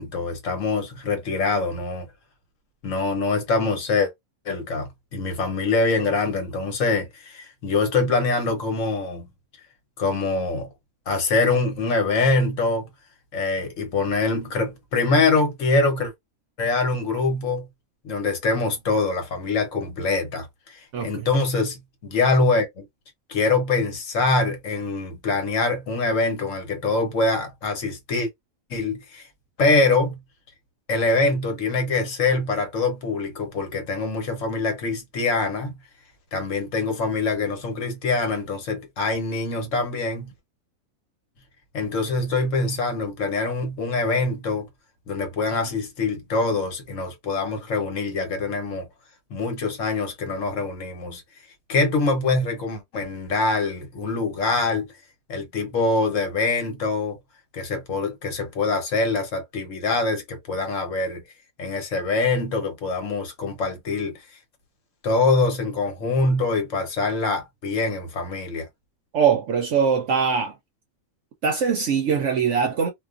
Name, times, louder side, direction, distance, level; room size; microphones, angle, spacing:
voice 1, 0.0-2.1 2.8-4.1 4.4-9.3 10.0-10.7 11.1-12.9 13.3-16.1 16.6-17.7 18.0-22.9 23.3-28.3 28.7-29.3 29.6-30.2 30.9-35.7 36.3-40.3 41.7-44.7 45.1-48.9 49.3-51.2 51.7-54.9 55.3-57.2 57.5-61.2 61.6-64.1 65.0-68.7, left 3 dB, 70° left, 1.2 m, -24 dB
voice 2, 20.9-21.3 69.1-70.5 71.4-72.9, right 6 dB, 70° right, 0.8 m, -22 dB
2.5 x 2.3 x 2.4 m
omnidirectional pair, 1.4 m